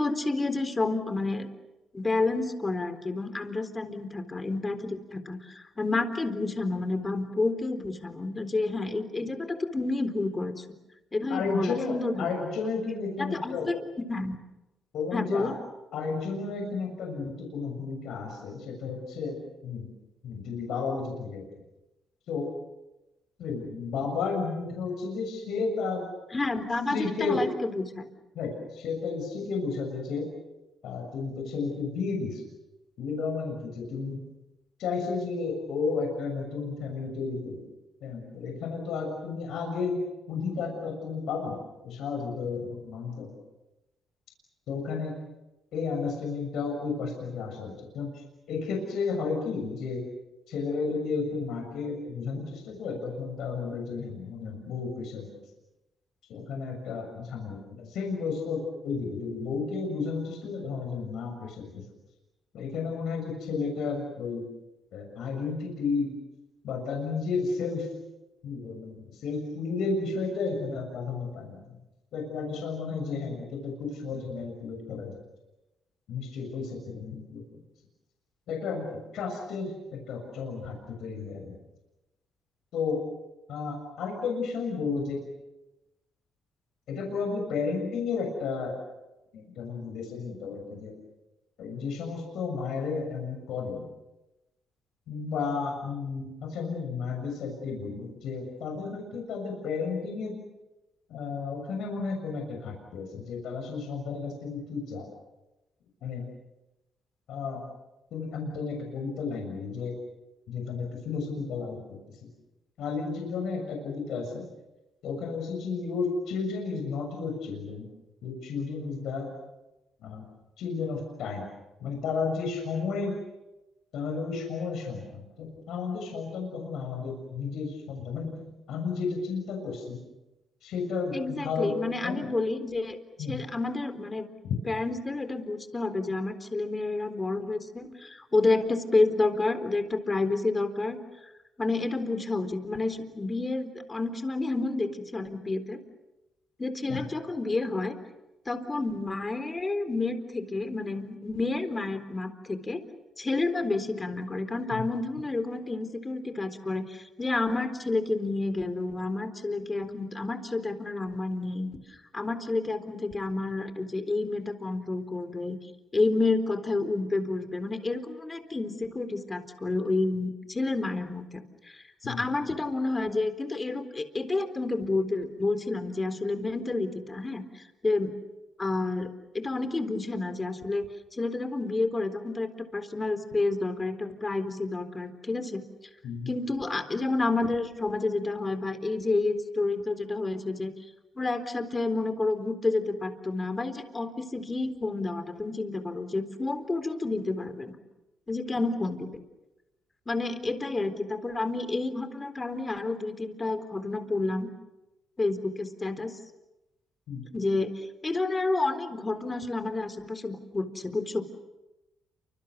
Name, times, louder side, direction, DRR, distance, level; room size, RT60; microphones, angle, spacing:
voice 1, 0.0-1.5 1.9-10.6 11.1-12.3 13.2-13.5 14.1-14.4 15.1-15.6 26.3-28.1 131.1-133.0 133.3-134.3 134.7-141.0 141.6-145.8 146.6-147.9 148.5-152.8 153.2-161.8 162.1-165.6 165.9-178.1 178.6-180.8 181.1-185.6 186.3-190.7 191.2-197.7 198.3-199.1 200.1-204.5 205.2-206.2 207.3-211.2, left 3 dB, 30° left, 9 dB, 4.0 m, -30 dB
voice 2, 11.3-13.7 14.9-15.5 15.9-19.9 20.2-21.5 22.3-22.5 23.4-26.1 26.9-27.4 28.3-30.3 30.8-32.4 33.0-34.2 34.8-37.6 38.0-43.4 44.7-45.1 45.7-50.0 50.5-55.3 56.3-61.8 62.5-64.5 64.9-66.1 66.6-67.9 68.4-71.6 72.1-75.2 76.1-77.6 78.5-81.6 82.7-83.0 83.5-85.2 86.9-88.8 89.3-90.9 91.6-93.8 95.1-100.3 101.1-105.1 106.0-106.3 107.3-107.7 108.1-110.0 110.5-112.0 112.8-114.4 115.0-117.9 118.2-119.3 120.0-120.2 120.6-121.4 121.8-123.2 123.9-128.3 128.7-130.0 130.6-131.8 132.0-132.3 133.2-133.4 134.4-134.5 146.9-147.0 154.7-154.8 172.0-172.3 186.0-186.3 207.1-207.2, left 4 dB, 75° left, 2 dB, 6.7 m, -32 dB
29.0 x 26.0 x 6.9 m, 0.99 s
supercardioid pair, 60°, 0 cm